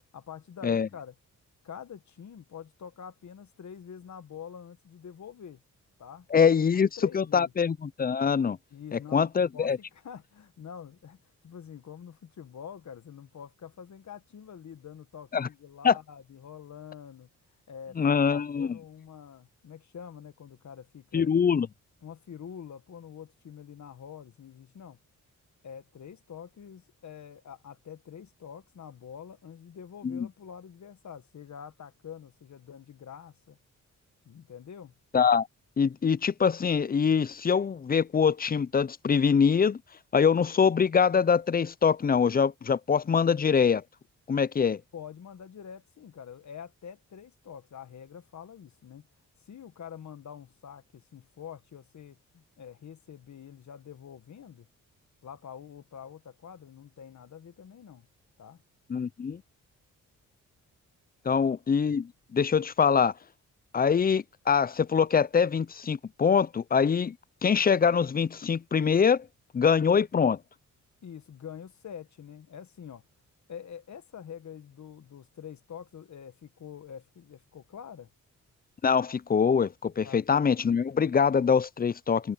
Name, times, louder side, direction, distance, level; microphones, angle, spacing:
voice 1, 0.1-1.1 1.6-5.6 6.0-7.5 8.7-17.3 17.7-21.3 22.0-25.0 25.6-33.6 34.2-34.9 44.9-49.1 49.4-54.7 55.2-58.1 58.4-58.6 71.0-73.0 73.5-78.1 80.0-80.2, left 8 dB, 60° left, 1.7 m, -46 dB
voice 2, 6.3-6.9 7.1-8.6 8.9-9.8 15.3-15.5 15.8-15.9 18.0-18.8 21.1-21.7 30.0-30.3 35.1-35.5 35.8-39.8 40.1-43.8 44.3-44.8 58.9-59.4 61.3-63.1 63.7-67.1 67.4-69.3 69.5-70.4 78.8-82.3, left 6 dB, 30° left, 0.5 m, -24 dB
cardioid pair, 70°, 32 cm